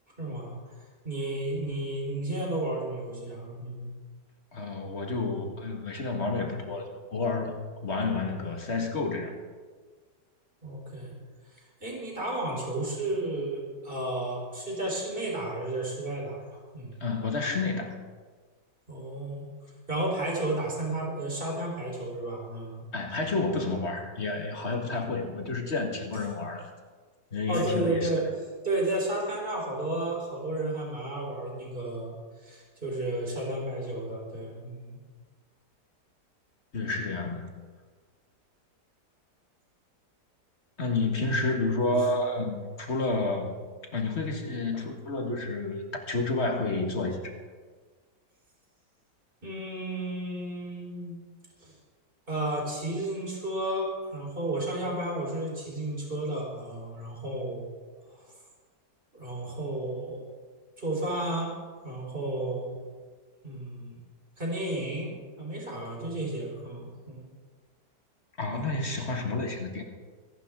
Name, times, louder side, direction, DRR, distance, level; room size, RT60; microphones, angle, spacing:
voice 1, 0.2-0.6 1.0-3.9 10.6-11.1 11.8-16.4 16.7-17.0 18.9-19.5 19.9-22.8 27.5-28.2 28.6-32.1 32.4-35.0 49.4-51.2 51.6-51.7 52.3-57.6 58.2-58.3 59.1-60.2 60.8-61.5 61.8-62.7 63.4-64.0 64.4-67.2, right 1 dB, 30° right, -2 dB, 4.3 m, -32 dB
voice 2, 4.5-9.4 17.0-17.9 22.9-26.7 27.3-28.2 36.7-37.6 40.8-43.5 43.9-47.3 68.4-69.8, left 3 dB, 40° left, 3 dB, 1.9 m, -30 dB
24.0 x 11.0 x 3.7 m, 1.5 s
omnidirectional pair, 1.8 m